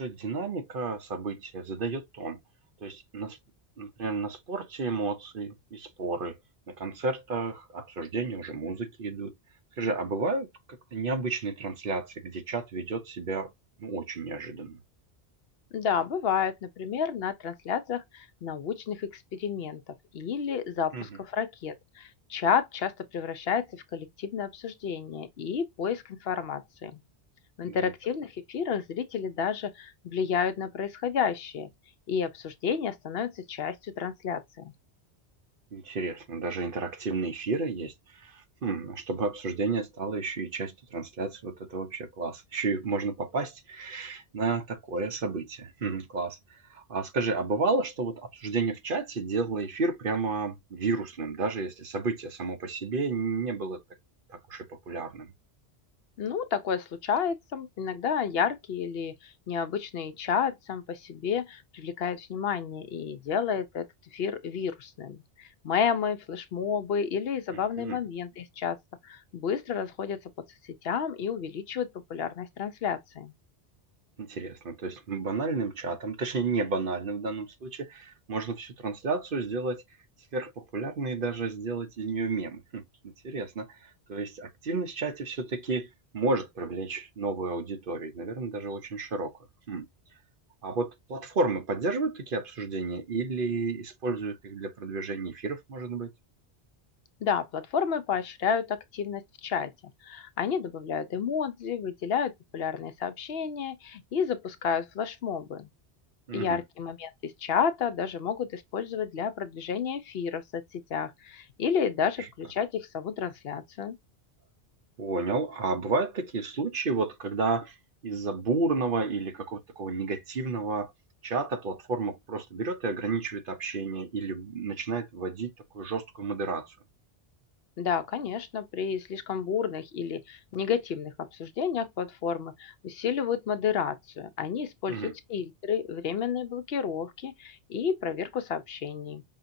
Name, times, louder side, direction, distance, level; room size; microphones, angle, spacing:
voice 1, 0.0-2.4 2.8-3.4 3.8-6.4 6.7-9.3 9.8-10.5 10.9-13.5 13.8-14.8 20.9-21.1 27.7-27.9 35.7-53.8 54.3-55.3 67.5-68.0 74.2-79.8 80.3-82.8 83.2-89.4 89.7-89.9 90.6-96.1 106.3-106.6 112.2-112.3 115.0-117.8 118.0-120.9 121.2-126.8 134.9-135.1, right 3 dB, 55° right, 0.9 m, -32 dB
voice 2, 15.7-19.8 20.1-27.0 27.6-31.7 32.1-34.7 56.2-68.8 69.0-70.2 70.8-73.3 97.2-99.7 100.0-105.7 106.3-113.9 127.8-131.1 131.4-139.2, left 7 dB, 65° left, 0.8 m, -31 dB
5.5 x 2.8 x 2.6 m
omnidirectional pair, 1.1 m